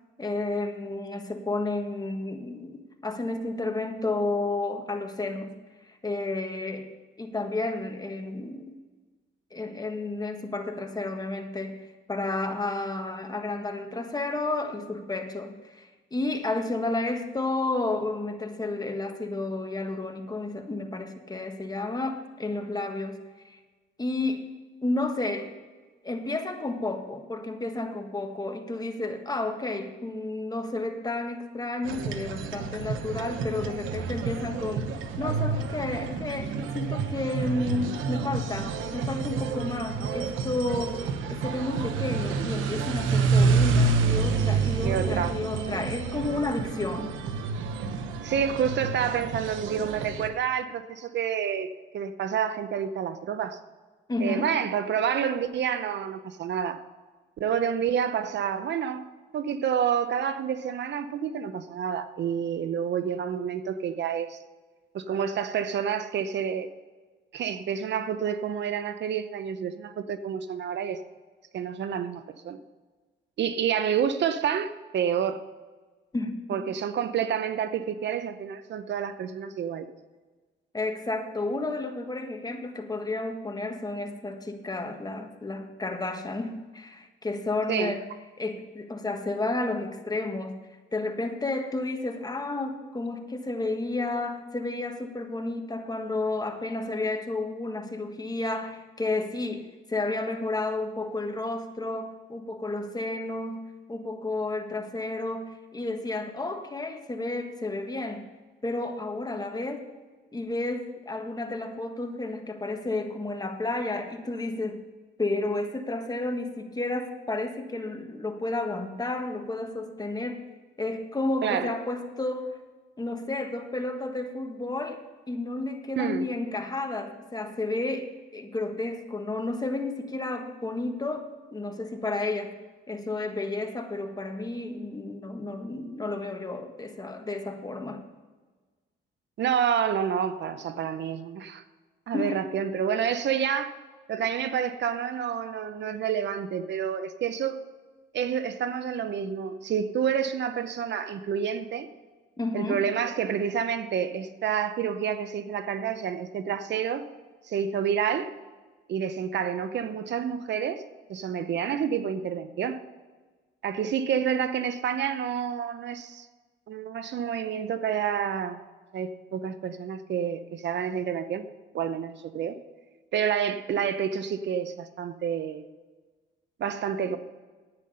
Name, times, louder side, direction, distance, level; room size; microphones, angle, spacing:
voice 1, 0.2-5.5 5.8-6.9 7.2-8.7 9.5-23.6 24.0-24.4 24.8-25.5 26.0-47.2 54.1-54.5 76.1-76.7 80.7-88.1 88.4-90.6 90.9-103.6 103.9-108.2 108.6-109.8 110.3-114.8 115.2-120.5 120.8-122.5 123.0-125.0 125.3-132.6 132.9-138.0 142.1-142.4 152.4-152.8, left 2 dB, 20° left, 1.5 m, -31 dB
sound 1, 31.8-50.3, right 4 dB, 85° right, 1.0 m, -28 dB
voice 2, 44.8-45.3 48.2-53.6 54.2-56.8 57.4-59.1 59.3-64.4 64.9-66.7 67.3-71.0 71.5-72.6 73.4-75.4 76.5-79.9 87.7-88.0 121.4-121.7 126.0-126.3 139.4-141.6 142.1-143.7 144.1-147.6 148.1-151.9 152.5-157.0 157.5-158.3 158.9-160.8 161.1-162.8 163.6-166.3 166.7-168.6 168.9-171.4 171.7-172.6 173.1-175.6 176.6-177.2, right 8 dB, 65° right, 0.7 m, -28 dB
10.5 x 9.3 x 5.5 m
cardioid pair, 90°, 20 cm